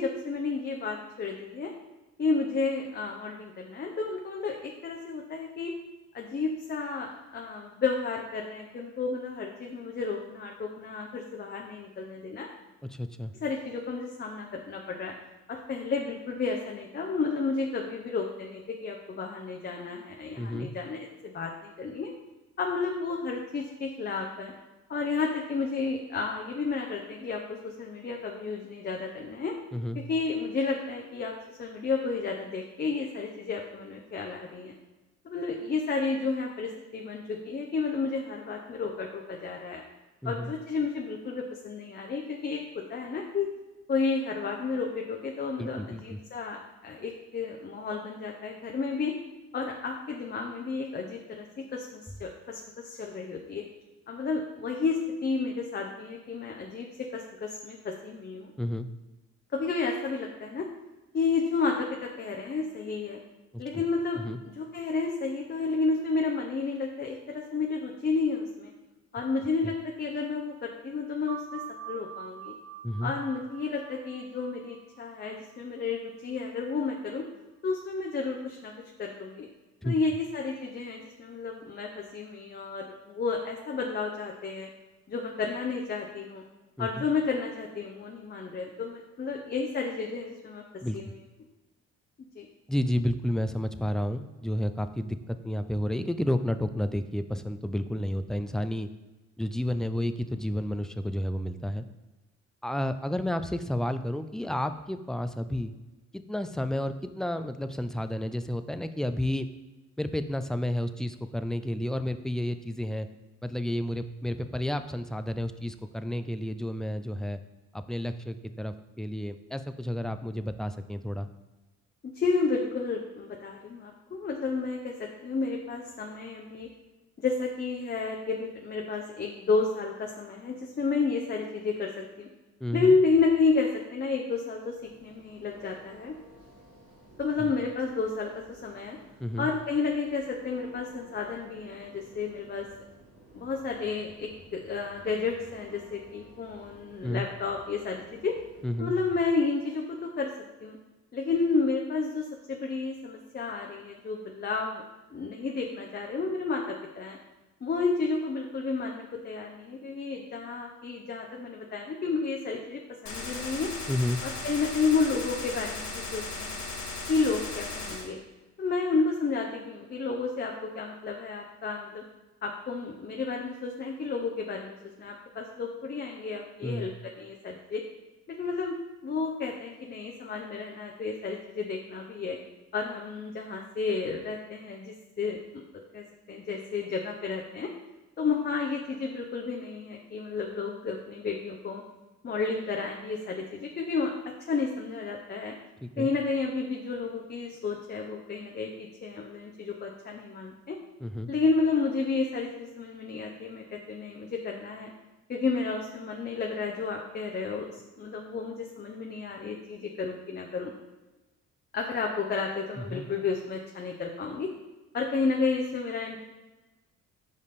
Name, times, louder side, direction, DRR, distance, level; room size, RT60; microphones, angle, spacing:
voice 1, 0.0-1.7 2.2-5.7 6.1-12.5 13.4-15.1 15.5-22.1 22.6-24.5 24.9-29.5 30.1-31.3 31.6-34.7 35.2-39.8 40.2-42.6 42.9-43.5 43.9-49.1 49.5-51.4 51.7-53.6 54.1-56.9 57.1-58.5 59.5-60.7 61.1-63.2 63.6-68.7 69.1-72.5 73.0-77.2 77.6-78.7 79.0-79.5 79.8-84.7 85.1-86.4 86.8-90.6 90.9-91.0 92.4-92.5 122.0-126.7 127.2-132.3 132.7-136.1 137.2-139.0 139.4-142.7 143.3-148.4 148.8-150.3 150.6-150.8 151.1-154.8 155.1-157.2 157.6-163.7 164.2-166.6 167.1-168.2 168.6-172.0 172.4-177.8 178.3-178.7 179.0-182.4 182.7-185.6 185.9-187.7 188.2-191.8 192.2-195.5 196.0-200.8 201.3-204.9 205.3-207.7 208.0-210.7 211.7-214.5 214.9-216.3, left 4 dB, 35° left, 0 dB, 0.7 m, -31 dB
voice 2, 12.8-13.3 20.4-20.7 29.7-30.0 40.2-40.5 45.6-46.2 58.6-58.9 63.5-63.8 64.2-64.4 72.8-73.1 79.8-80.0 86.8-87.1 90.8-91.0 92.7-98.9 99.4-101.9 102.6-105.7 106.1-109.5 110.0-113.1 113.4-117.4 117.7-121.3 132.6-133.0 137.4-137.5 139.2-139.5 147.0-147.3 148.6-148.9 163.9-164.2 176.6-176.9 195.8-196.1 201.0-201.3 212.8-213.1, left 1 dB, ahead, 9 dB, 0.3 m, -31 dB
sound 1, 71.3-76.5, right 9 dB, 75° right, 0.5 m, -45 dB
Church bell, 134.6-148.8, right 2 dB, 55° right, 2.0 m, -54 dB
Gunshot gunfire, 163.1-168.1, left 3 dB, 65° left, 1.7 m, -37 dB
5.3 x 5.2 x 4.1 m, 1.1 s
cardioid pair, 90°, 30 cm